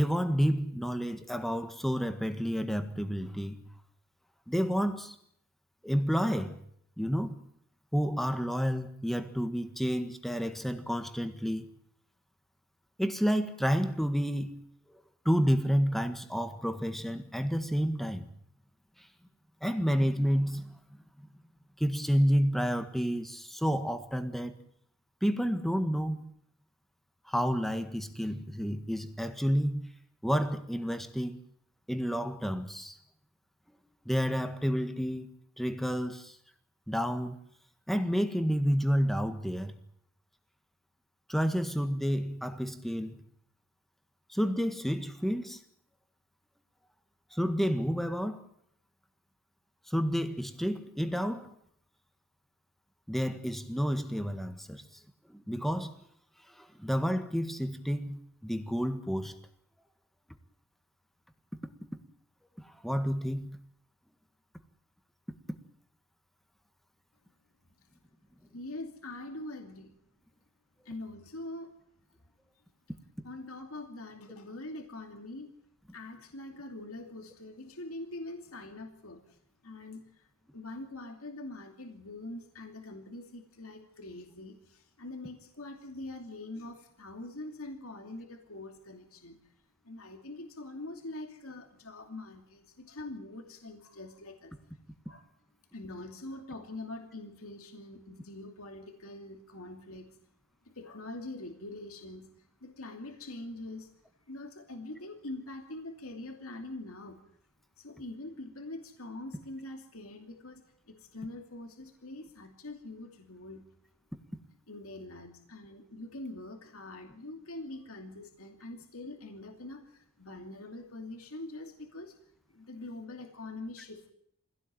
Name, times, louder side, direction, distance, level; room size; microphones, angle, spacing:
voice 1, 0.0-3.7 4.5-5.2 5.8-6.6 7.0-7.4 7.9-11.7 13.0-14.6 15.2-18.3 19.0-19.1 19.6-20.7 21.8-24.5 25.2-26.3 27.2-29.9 30.2-31.4 31.9-33.0 34.0-35.3 35.6-36.4 36.9-37.4 37.9-39.8 41.3-43.2 44.3-45.6 47.3-48.4 49.9-51.5 53.1-54.8 55.3-55.9 56.5-59.4 62.6-63.6, equal, ahead, 1.6 m, -30 dB
voice 2, 68.5-70.0 70.8-71.7 73.2-75.6 75.9-79.4 79.6-80.3 80.5-89.4 89.8-94.8 95.1-95.2 95.7-100.2 100.6-103.9 104.3-107.2 107.8-113.7 114.7-122.2 122.5-124.1, left 2 dB, 75° left, 2.7 m, -44 dB
24.5 x 17.0 x 9.3 m
head